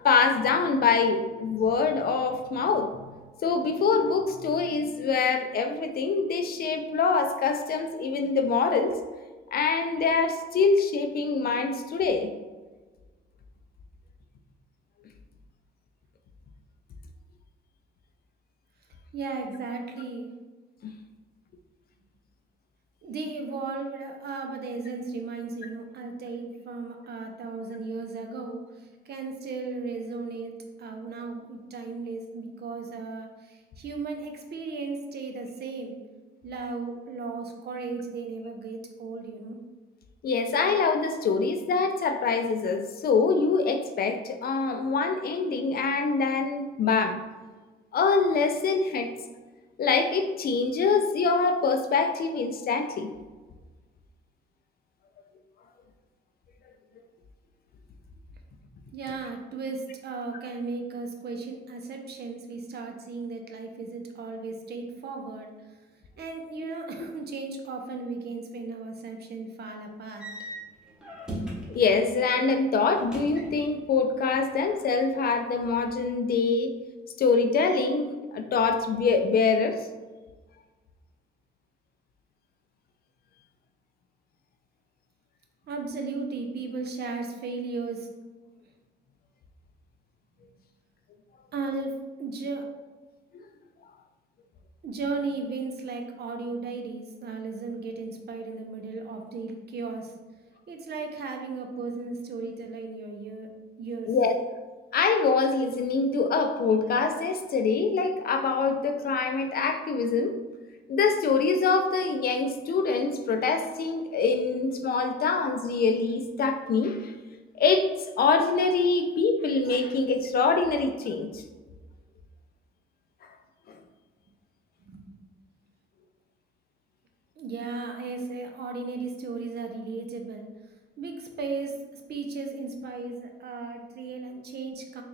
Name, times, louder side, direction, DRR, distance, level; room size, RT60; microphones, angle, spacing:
voice 1, 0.0-3.1 3.4-9.0 9.5-12.3 20.8-20.9 40.2-47.2 47.9-49.1 49.8-53.1 71.7-76.7 77.2-79.8 104.1-104.4 104.9-110.3 110.9-117.1 117.6-117.9 118.2-121.4 123.7-123.8, left 4 dB, 50° left, 7 dB, 0.4 m, -25 dB
voice 2, 19.1-20.4 23.0-36.0 36.4-39.6 58.9-65.5 66.2-70.3 85.7-88.1 91.5-92.7 94.8-100.1 100.7-103.5 103.8-104.1 124.9-125.2 127.4-130.5 131.0-135.0, right 4 dB, 55° right, 4 dB, 0.6 m, -35 dB
sound 1, 70.2-71.9 72.9-74.0 74.3-75.1, right 1 dB, 5° right, 1.0 m, -39 dB
3.7 x 2.4 x 3.1 m, 1.3 s
cardioid pair, 90°, 20 cm